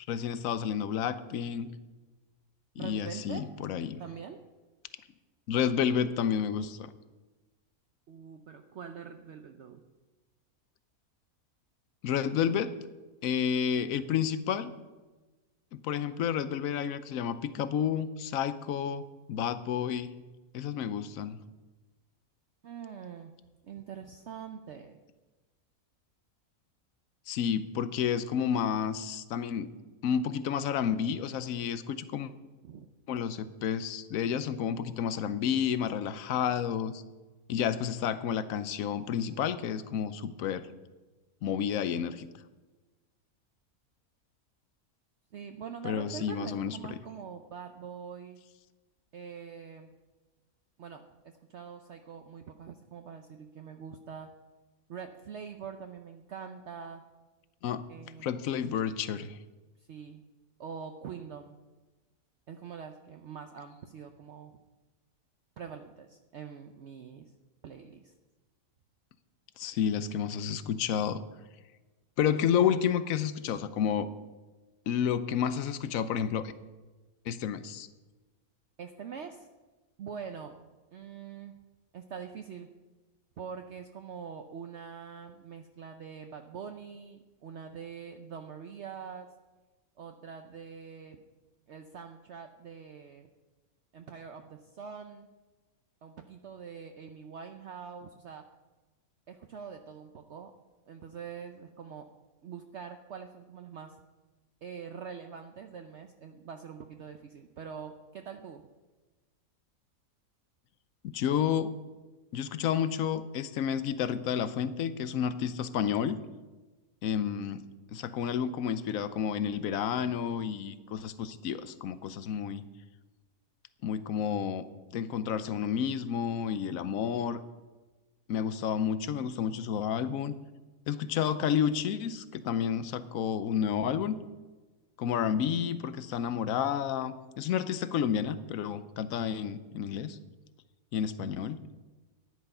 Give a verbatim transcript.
Recién estaba saliendo Blackpink y ¿Red así, Velvet por ahí. también? Red Velvet también me gusta. Uh, pero ¿cuál de Red Velvet though? Red Velvet, eh, el principal, por ejemplo, de Red Velvet hay una que se llama Peekaboo, Psycho, Bad Boy. Esas me gustan. Mm, interesante. Sí, porque es como más, también un poquito más R and B, o sea, si escucho como, como los E Pes de ellas son como un poquito más R and B, más relajados, y ya después está como la canción principal que es como súper movida y enérgica, Sí, bueno, de pero Red sí, Velvet más me o menos gusta por más ahí. como Bad Boy. eh, bueno, he escuchado Psycho muy pocas veces como para decir que me gusta. Red Flavor también me encanta. Ah, Red eh, Flavor, chévere. sí, o Queendom. Es como las que más han sido como prevalentes en mis playlists. Sí, las que más has escuchado. Pero ¿qué es lo último que has escuchado? O sea, como lo que más has escuchado, por ejemplo, este mes. Este mes, bueno, mm, está difícil porque es como una mezcla de Bad Bunny, una de Don Marías, otra de el soundtrack de Empire of the Sun, un poquito de Amy Winehouse, o sea, he escuchado de todo un poco, entonces es como buscar cuáles son como las más eh, relevantes del mes, eh, va a ser un poquito difícil, pero ¿qué tal tú? Yo, yo he escuchado mucho este mes Guitarrita de la Fuente, que es un artista español. Em, sacó un álbum como inspirado como en el verano y cosas positivas, como cosas muy, muy como de encontrarse a uno mismo y el amor. Me ha gustado mucho, me gustó mucho su álbum. He escuchado Kali Uchis, que también sacó un nuevo álbum, como R and B, porque está enamorada. Es una artista colombiana, pero canta en, en inglés y en español.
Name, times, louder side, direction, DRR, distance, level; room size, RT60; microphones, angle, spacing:
voice 1, 0.1-1.7 2.8-4.0 5.5-6.9 12.0-12.7 13.2-14.7 15.7-19.0 19.3-20.1 20.5-21.4 27.3-29.7 30.0-32.3 33.1-37.0 37.5-40.7 41.4-42.3 45.8-46.8 57.6-57.8 58.2-59.4 69.6-71.2 72.2-74.1 74.9-76.5 77.3-77.9 111.0-111.7 112.3-116.2 117.0-117.6 117.9-122.6 123.8-124.7 124.9-127.4 128.3-130.3 130.9-134.2 135.0-140.2 140.9-141.6, left 8 dB, 70° left, 13 dB, 1.1 m, -30 dB
voice 2, 2.8-3.6 4.0-4.5 8.1-9.9 22.6-23.4 23.6-25.0 32.6-32.9 45.3-48.4 49.1-49.9 50.8-54.3 54.9-57.0 57.9-58.3 59.9-60.3 60.6-61.6 62.5-64.6 65.6-67.3 67.6-68.1 78.8-79.5 80.0-80.6 80.9-81.6 81.9-82.8 83.4-89.3 90.0-91.2 91.7-93.3 93.9-95.3 96.0-98.5 99.3-100.5 100.9-102.1 102.4-103.9 104.6-108.7, right 7 dB, 60° right, 6 dB, 0.9 m, -44 dB
12.5 x 10.5 x 5.5 m, 1.2 s
omnidirectional pair, 1.5 m